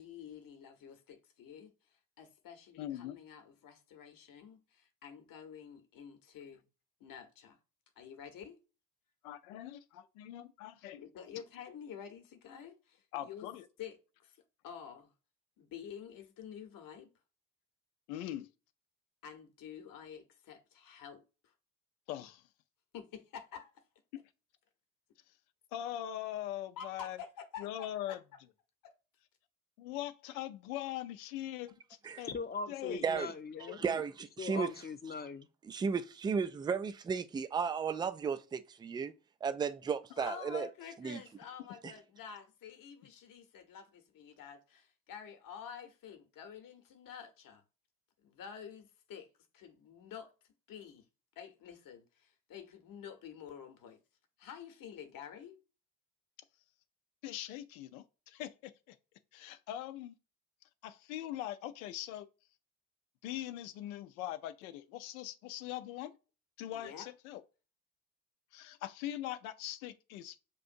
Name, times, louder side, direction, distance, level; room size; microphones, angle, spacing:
voice 1, 0.0-6.7 7.0-7.6 8.0-8.6 11.0-13.5 13.8-15.1 15.6-17.1 19.2-21.5 22.9-23.8 26.8-28.2 28.8-28.9 40.1-47.6 48.2-49.3 49.5-50.3 50.7-51.0 51.4-54.0 54.4-55.6 66.7-67.1, left 8 dB, 50° left, 1.0 m, -49 dB
voice 2, 2.8-3.2 9.2-11.0 13.1-13.7 18.1-18.5 22.1-22.4 25.7-27.2 27.6-28.2 29.8-31.8 32.2-32.3 32.7-33.0 33.7-33.8 57.2-59.0 59.3-60.2 60.8-62.3 63.2-66.2 66.6-67.4 68.5-70.4, left 13 dB, 75° left, 0.6 m, -41 dB
voice 3, 32.3-33.8 34.4-35.5, left 4 dB, 20° left, 0.7 m, -40 dB
voice 4, 33.7-34.7 35.7-39.1 39.4-40.7 41.0-41.2 41.8-41.9, right 6 dB, 10° right, 0.3 m, -34 dB
6.8 x 2.6 x 2.6 m
hypercardioid pair, 55°, 44 cm